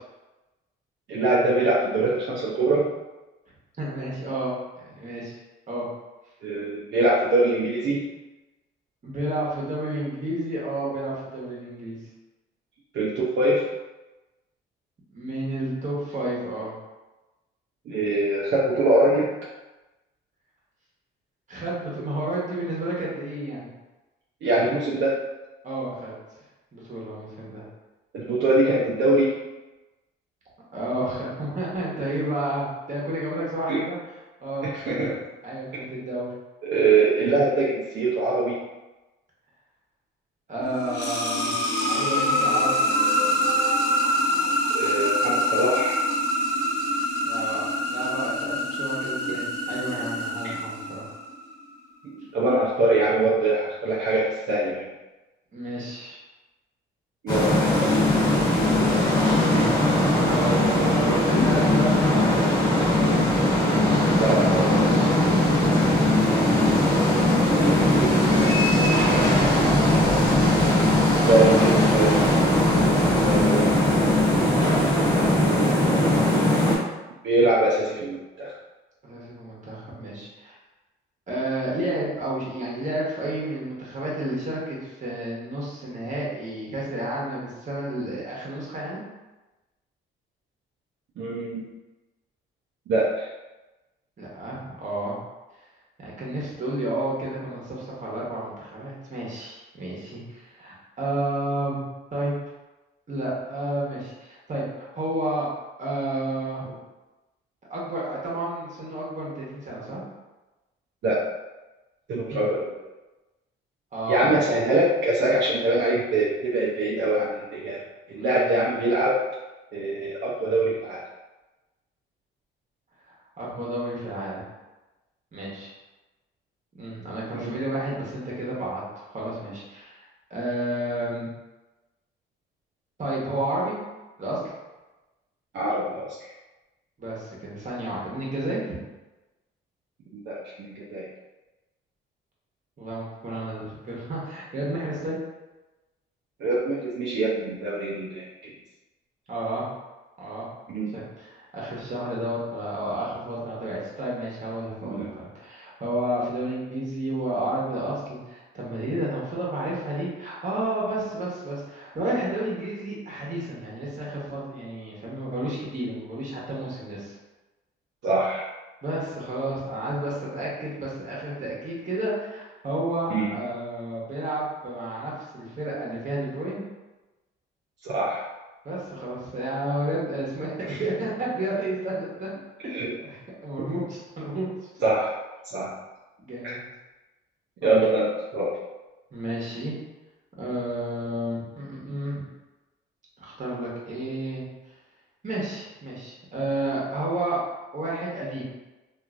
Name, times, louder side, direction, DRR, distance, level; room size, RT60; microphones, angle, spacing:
voice 1, 1.1-2.8 6.4-8.0 12.9-13.6 17.9-19.3 24.4-25.1 28.1-29.3 33.7-33.8 34.6-35.2 36.6-38.6 44.7-46.0 50.4-50.5 52.1-54.9 57.2-57.9 64.1-65.1 71.2-72.7 73.2-73.7 77.2-78.5 91.2-91.6 92.9-93.3 111.0-111.2 112.1-112.6 114.1-117.8 118.1-119.1 119.7-121.0 127.3-127.5 135.5-136.1 140.1-141.1 146.4-148.2 150.7-150.9 154.8-155.1 168.0-168.5 173.1-173.3 177.8-178.3 182.7-182.9 184.8-185.1 185.5-185.7 186.4-186.6 187.6-188.1 188.3-188.5, right 2 dB, 65° right, -5 dB, 0.6 m, -23 dB
voice 2, 3.8-4.5 4.8-5.4 5.7-5.9 9.0-12.0 15.1-16.7 21.5-23.7 25.6-26.1 26.7-27.6 30.7-34.0 34.4-34.7 35.4-36.3 40.5-41.6 41.9-42.9 47.2-51.1 55.5-56.2 58.8-59.7 60.2-62.5 62.8-63.3 67.5-69.5 74.3-76.2 79.0-80.5 81.3-89.0 94.2-95.2 96.0-101.8 102.1-102.3 103.1-105.5 105.8-106.8 107.7-110.0 112.3-112.4 113.9-114.4 118.1-118.4 123.4-124.5 125.3-125.7 126.7-130.0 130.3-131.3 133.0-133.7 134.2-134.4 137.0-138.7 142.8-145.2 149.3-149.7 150.2-150.5 150.9-167.2 168.8-176.6 178.6-180.5 180.8-182.3 182.6-182.7 183.0-184.5 186.2-186.6 187.6-187.8 189.1-189.7 190.4-192.2 193.2-194.4 195.2-197.4 197.7-198.4, right 1 dB, 40° right, -4 dB, 1.1 m, -31 dB
sound 1, 40.6-51.3, equal, 60° left, 0.8 m, -25 dB
sound 2, 57.3-76.8, left 1 dB, 20° left, 1.2 m, -20 dB
3.0 x 2.6 x 2.5 m, 1.1 s
cardioid pair, 90°, 20 cm